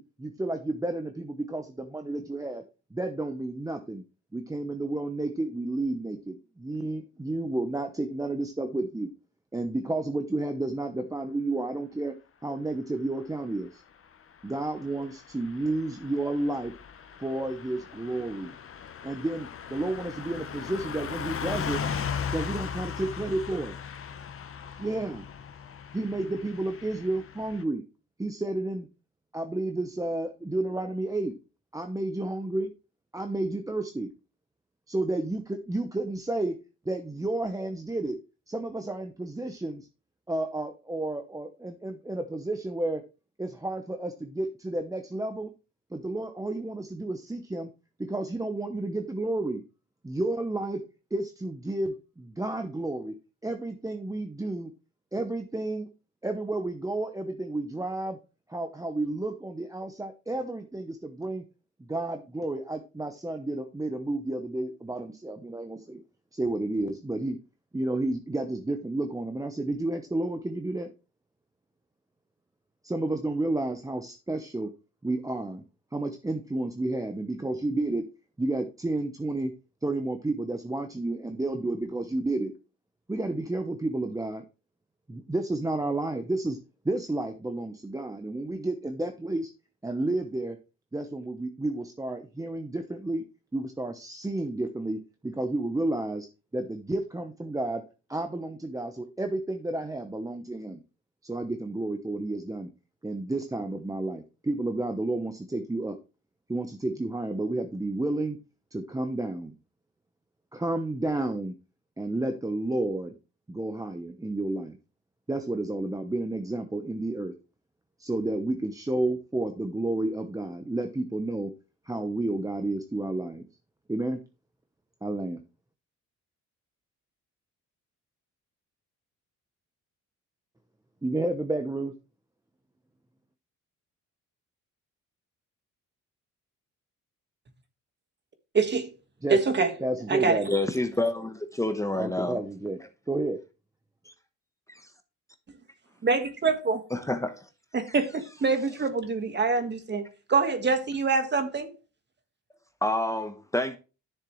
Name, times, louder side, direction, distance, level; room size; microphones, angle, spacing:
voice 1, 0.0-2.6 2.9-4.0 4.3-9.1 9.5-12.1 12.4-13.8 14.4-16.7 17.2-18.5 19.0-21.8 22.3-23.8 24.8-25.2 25.9-27.8 28.2-28.9 29.3-31.4 31.7-32.7 33.1-34.1 34.9-36.5 36.8-38.2 38.5-39.9 40.3-43.0 43.4-45.5 45.9-47.7 48.0-49.6 50.0-50.8 51.1-53.1 53.4-54.7 55.1-55.9 56.2-58.2 58.5-61.4 61.8-66.0 66.3-67.4 67.7-70.9 72.8-74.7 75.0-75.6 75.9-78.0 78.4-79.5 79.8-82.5 83.1-84.4 85.1-86.6 86.8-89.5 89.8-90.6 90.9-93.2 93.5-96.3 96.5-97.8 98.1-100.8 101.2-102.7 103.0-106.0 106.5-108.4 108.7-109.5 110.5-111.5 112.0-113.1 113.5-114.8 115.3-117.3 118.0-121.5 121.8-123.5 123.9-124.2 125.0-125.4 131.0-131.9 139.2-139.4 139.8-140.5 142.0-142.8 143.1-143.4, right 2 dB, 10° right, 0.9 m, -31 dB
Car passing by / Truck, 14.6-27.6, left 7 dB, 45° left, 0.9 m, -38 dB
voice 2, 138.5-138.9 139.3-139.7 140.1-140.4 146.0-146.8 147.7-150.0 150.3-151.7, right 4 dB, 35° right, 1.6 m, -25 dB
voice 3, 140.5-142.4 144.1-144.2 144.7-144.8 146.9-147.2 152.8-153.8, left 1 dB, 10° left, 1.0 m, -28 dB
10.5 x 6.6 x 3.2 m
cardioid pair, 90°, 30 cm